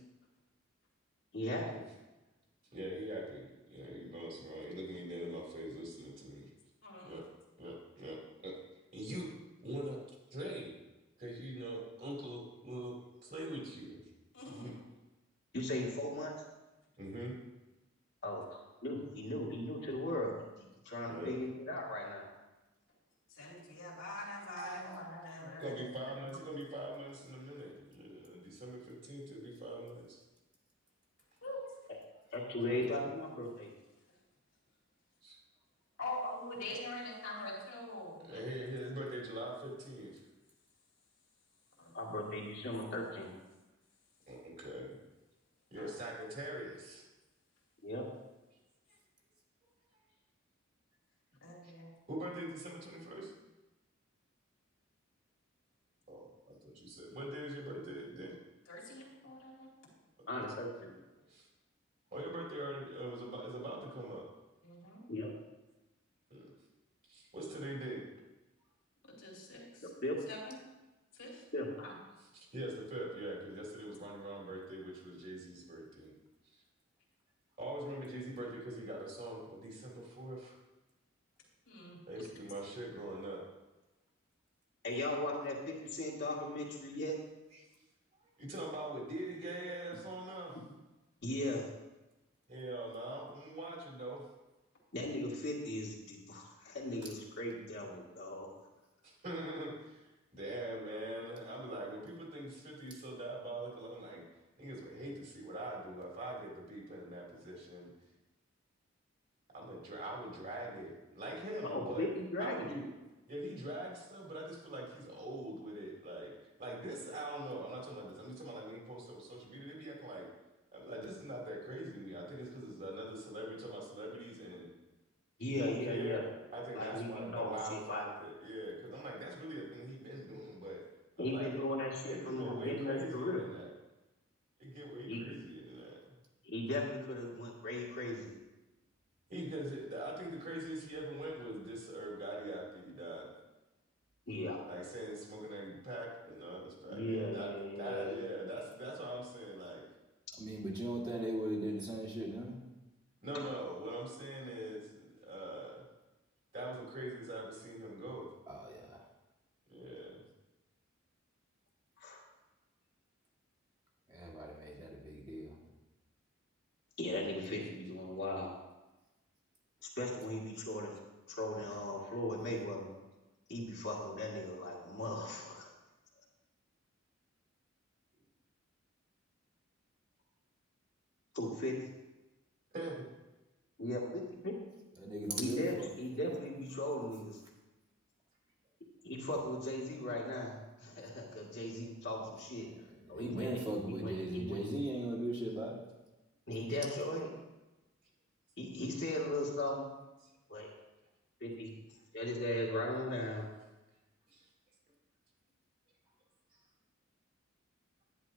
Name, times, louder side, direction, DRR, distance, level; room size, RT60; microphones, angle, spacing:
voice 1, 1.3-1.7 15.5-16.3 18.2-18.4 18.8-20.5 20.8-22.3 32.3-33.7 41.9-43.3 47.8-48.1 60.3-60.9 65.1-65.3 69.8-70.2 71.5-71.7 84.8-87.2 91.2-91.7 94.9-98.5 111.6-112.7 125.4-126.2 126.7-128.0 131.2-133.4 135.1-135.2 136.4-138.4 144.3-144.6 146.9-148.2 153.3-153.4 162.0-162.2 167.0-168.5 170.0-170.9 171.3-172.9 173.5-175.7 181.3-181.7 183.8-184.5 185.3-187.4 189.0-192.7 193.1-194.6 196.5-197.3 198.6-199.9 200.5-200.7 201.4-201.7 202.1-203.5, left 1 dB, 60° left, -4 dB, 2.0 m, -38 dB
voice 2, 2.7-6.5 7.0-7.2 7.6-8.5 8.9-9.3 9.6-10.0 10.3-10.7 11.2-12.9 13.2-14.0 14.5-14.7 17.0-17.3 21.1-21.3 24.6-25.0 25.6-30.2 32.7-33.1 35.2-35.4 38.2-40.2 44.3-45.0 45.7-47.0 52.1-53.3 56.1-58.4 60.3-60.4 61.3-61.4 62.1-64.2 66.3-66.5 67.1-68.1 72.3-76.1 77.6-80.6 82.1-83.4 88.4-90.6 92.5-94.2 99.0-104.2 104.6-107.9 109.5-112.1 112.4-112.9 113.3-116.3 116.6-120.3 120.7-124.7 125.4-126.2 126.5-130.8 131.2-131.6 132.0-133.7 134.6-136.1 139.3-143.3 144.7-147.5 147.8-149.8 153.2-155.9 156.5-158.3 159.7-160.2 182.7-183.0 204.3-204.4, right 1 dB, 45° right, -2 dB, 3.0 m, -43 dB
voice 3, 6.8-7.2 14.3-14.7 23.3-25.9 26.3-26.4 31.4-31.7 36.0-38.4 41.8-41.9 45.7-45.9 51.4-52.0 58.7-59.7 64.6-65.0 69.0-69.9 70.3-70.6 71.1-71.4 71.8-71.9 74.0-74.1 81.7-82.3 82.6-82.7, left 1 dB, 85° left, -4 dB, 2.7 m, -44 dB
voice 4, 150.4-152.6 158.5-159.0 164.1-165.6 185.0-185.9 193.1-195.8, right 1 dB, 20° right, -3 dB, 1.8 m, -39 dB
11.0 x 9.6 x 2.8 m, 1.1 s
head